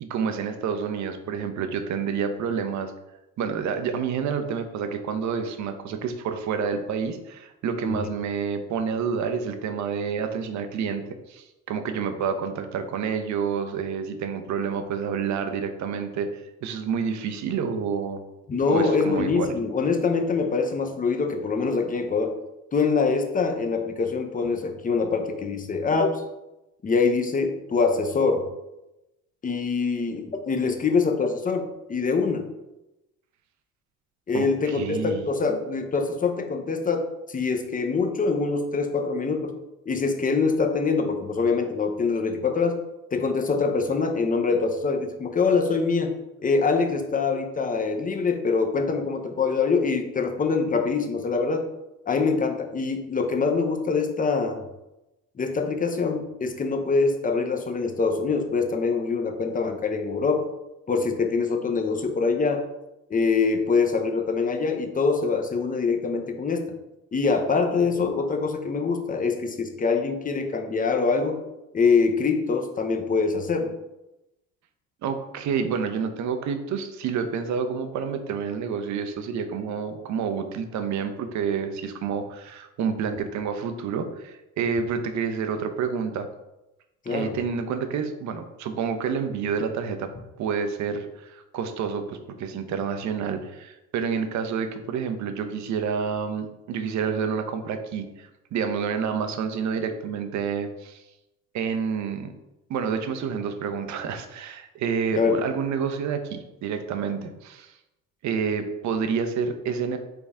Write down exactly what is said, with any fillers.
Y como es en Estados Unidos, por ejemplo, yo tendría problemas. Bueno, ya- ya- a mí generalmente me pasa que cuando es una cosa que es por fuera del país, lo que más me pone a dudar es el tema de atención al cliente. Como que yo me pueda contactar con ellos, eh, si tengo un problema, pues hablar directamente. ¿Eso es muy difícil o, o No, es es como igual? buenísimo. Honestamente me parece más fluido que por lo menos aquí en Ecuador. Tú en la esta, en la aplicación pones aquí una parte que dice apps y ahí dice tu asesor y, y le escribes a tu asesor y de una. Él te Ok. contesta, o sea, eh, tu asesor te contesta si es que mucho en unos tres cuatro minutos. Y si es que él no está atendiendo, porque pues obviamente no atiende las veinticuatro horas, te contesta otra persona en nombre de tu asesor y dice como que hola, soy Mía. Eh, Alex está ahorita eh, libre, pero cuéntame cómo te puedo ayudar yo. Y te responden rapidísimo, o sea, la verdad, a mí me encanta. Y lo que más me gusta de esta, de esta aplicación es que no puedes abrirla solo en Estados Unidos, puedes también abrir una cuenta bancaria en Europa, por si es que tienes otro negocio por allá, eh, puedes abrirlo también allá y todo se, va, se une directamente con esta. Y aparte de eso, otra cosa que me gusta es que si es que alguien quiere cambiar o algo, eh, criptos también puedes hacerlo. Ok, bueno, yo no tengo criptos, sí lo he pensado como para meterme en el negocio y esto sería como, como útil también porque sí es como un plan que tengo a futuro. Eh, pero te quería hacer otra pregunta. Eh, Claro. teniendo en cuenta que es, bueno, supongo que el envío de la tarjeta puede ser costoso, pues porque es internacional, pero en el caso de que, por ejemplo, yo quisiera, mm, yo quisiera hacer una compra aquí, digamos, no en Amazon, sino directamente en, bueno, de hecho me surgen dos preguntas. A Eh, ver, ¿algún negocio de aquí directamente eh, podría ser ese, ne-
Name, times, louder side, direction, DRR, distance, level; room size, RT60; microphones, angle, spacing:
voice 1, 0.0-2.9 3.4-16.3 16.6-18.2 18.7-19.5 34.3-35.3 75.0-86.3 87.1-90.1 90.4-101.0 101.5-102.3 102.7-107.7 108.2-110.0, right 6 dB, 45° right, 7 dB, 0.7 m, -29 dB
voice 2, 18.5-22.4 22.7-26.2 26.8-28.5 29.4-32.5 34.3-39.5 39.9-46.2 46.4-51.7 52.1-54.6 55.4-60.5 60.9-62.7 63.1-66.7 67.1-71.4 71.7-73.7 87.1-87.4 105.1-105.4, left 4 dB, 20° left, 5 dB, 0.6 m, -24 dB
4.0 x 3.5 x 3.5 m, 0.95 s
hypercardioid pair, 60°, 41 cm